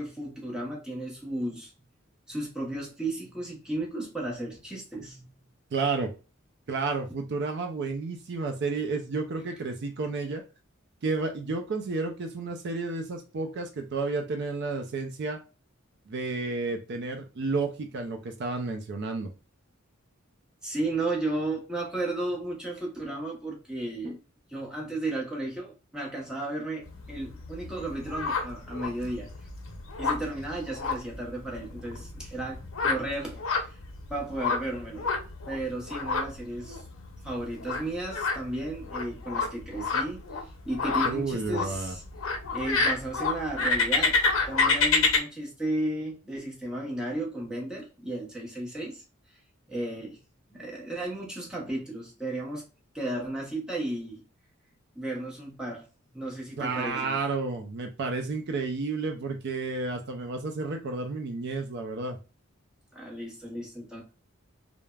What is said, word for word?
Futurama tiene sus, sus propios físicos y químicos para hacer chistes. Claro, claro, Futurama, buenísima serie, es, yo creo que crecí con ella, que yo considero que es una serie de esas pocas que todavía tienen la esencia de tener lógica en lo que estaban mencionando. Sí, no, yo me acuerdo mucho de Futurama porque yo antes de ir al colegio me alcanzaba a verme el único capítulo a, a mediodía y se terminaba y ya se me hacía tarde para él, entonces era correr para poder vérmelo. Pero sí, una de las series favoritas mías también, eh, con las que crecí y que tienen chistes eh, basados en la realidad. También hay un chiste de sistema binario con Bender y el seiscientos sesenta y seis. Eh, eh, hay muchos capítulos, deberíamos quedar una cita y vernos un par. No sé si te parece. Claro, me parece increíble porque hasta me vas a hacer recordar mi niñez, la verdad. Ah, listo, listo, entonces.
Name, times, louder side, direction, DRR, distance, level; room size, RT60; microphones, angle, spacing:
voice 1, 0.0-1.7 2.3-5.3 20.6-24.2 24.5-29.3 30.0-33.8 34.1-35.1 35.5-36.8 37.2-42.0 42.5-44.2 44.5-49.4 49.7-50.2 50.5-52.6 52.9-54.2 54.9-55.8 56.1-57.2 62.9-64.0, right 1 dB, 5° right, -4 dB, 0.8 m, -34 dB
voice 2, 5.7-6.1 6.7-10.4 11.0-15.4 16.1-19.3 41.0-42.0 56.6-62.2, right 3 dB, 55° right, 4 dB, 0.4 m, -31 dB
sound 1, 26.8-45.2, left 4 dB, 70° left, 0.6 m, -29 dB
3.2 x 2.0 x 2.2 m, 0.32 s
head